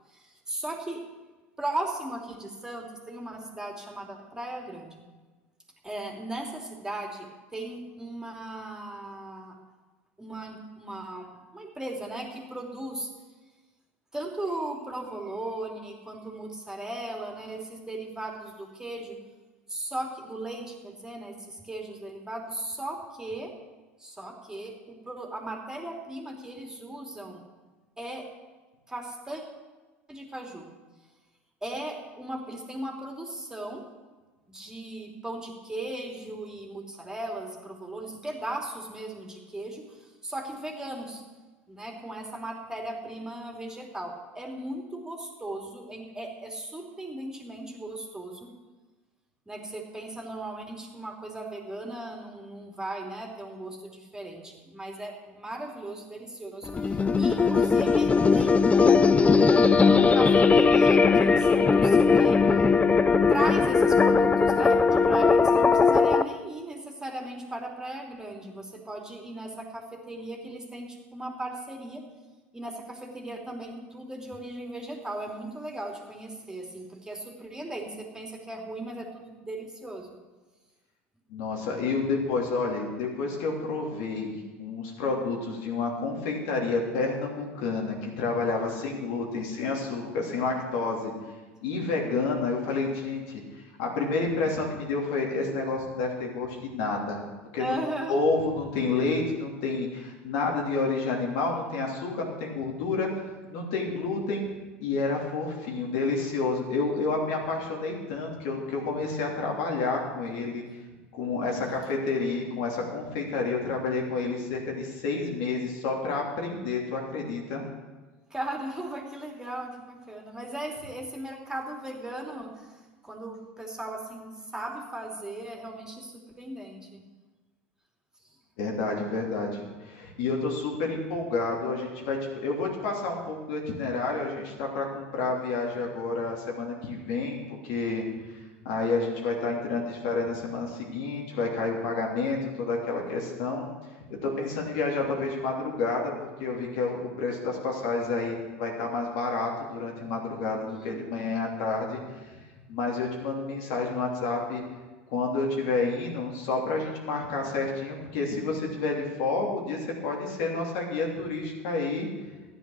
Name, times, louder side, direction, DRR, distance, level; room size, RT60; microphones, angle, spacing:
voice 1, 0.1-1.0 1.6-5.0 5.8-9.5 10.2-11.3 11.5-13.1 14.1-19.2 19.7-23.5 24.0-27.4 28.0-28.3 28.9-29.4 30.1-30.7 31.6-33.8 34.5-41.2 41.7-48.5 49.5-62.6 63.3-72.0 72.5-80.2 97.6-98.1 118.3-127.0 150.5-151.0, right 1 dB, 10° right, 1 dB, 3.0 m, -37 dB
sound 1, 56.6-66.2, left 5 dB, 20° left, 0.6 m, -20 dB
voice 2, 81.3-91.1 91.6-93.4 93.8-97.2 97.5-97.7 98.1-103.1 103.5-104.4 104.8-110.6 111.1-117.6 128.6-138.0 138.6-143.7 144.1-152.3 152.7-154.6 155.1-162.1, left 3 dB, 65° left, 0 dB, 3.1 m, -29 dB
14.0 x 10.0 x 6.3 m, 1.3 s
hypercardioid pair, 75°, 7 cm